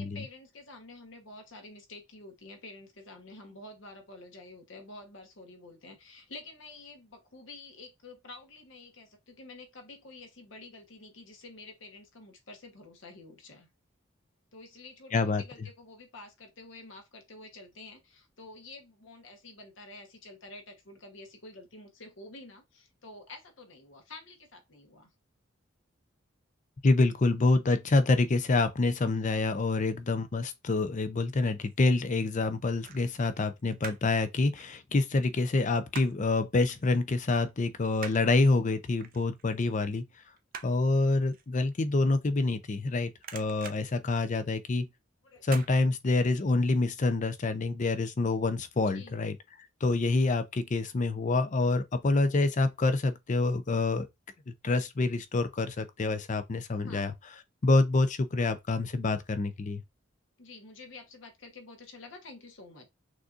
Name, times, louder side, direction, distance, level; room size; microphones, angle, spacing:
voice 1, 0.0-13.7 14.5-25.1 45.2-45.4 48.8-49.2 56.8-57.1 60.4-62.9, left 2 dB, 70° left, 1.1 m, -49 dB
voice 2, 15.1-15.4 26.8-40.0 40.6-44.9 45.4-49.4 49.8-54.1 54.5-57.1 57.6-59.8, left 3 dB, 40° left, 0.5 m, -27 dB
sound 1, 31.3-31.9 32.8-34.2 34.4-36.3 36.7-36.9 37.2-42.8 43.1-44.8 45.4-45.7 46.1-46.2, right 7 dB, 45° right, 0.5 m, -46 dB
6.2 x 2.6 x 2.4 m
head